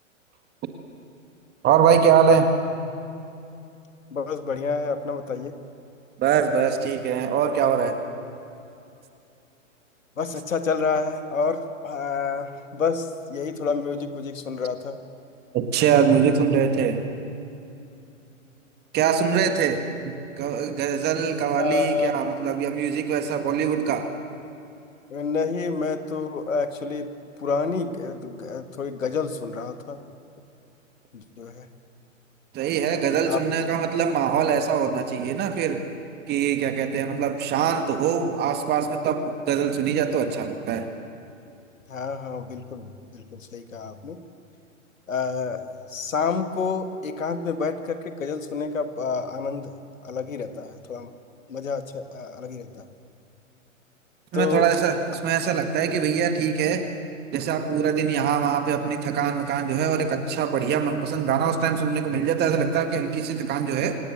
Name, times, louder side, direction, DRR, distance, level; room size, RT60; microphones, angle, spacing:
voice 1, 1.6-2.6 6.2-8.0 15.5-17.0 18.9-24.1 32.5-35.8 36.3-40.9 54.3-56.9 57.3-64.0, right 7 dB, 25° right, 7 dB, 1.8 m, -23 dB
voice 2, 4.1-5.5 10.2-15.0 21.6-22.1 25.1-27.1 27.4-30.0 31.1-31.7 33.2-33.4 41.9-44.2 45.1-45.6 45.9-49.7 50.0-51.1 51.5-52.8 54.3-54.6, left 5 dB, 70° left, 8 dB, 1.8 m, -28 dB
27.0 x 18.0 x 7.7 m, 2.7 s
figure-of-eight pair, 110°, 40 cm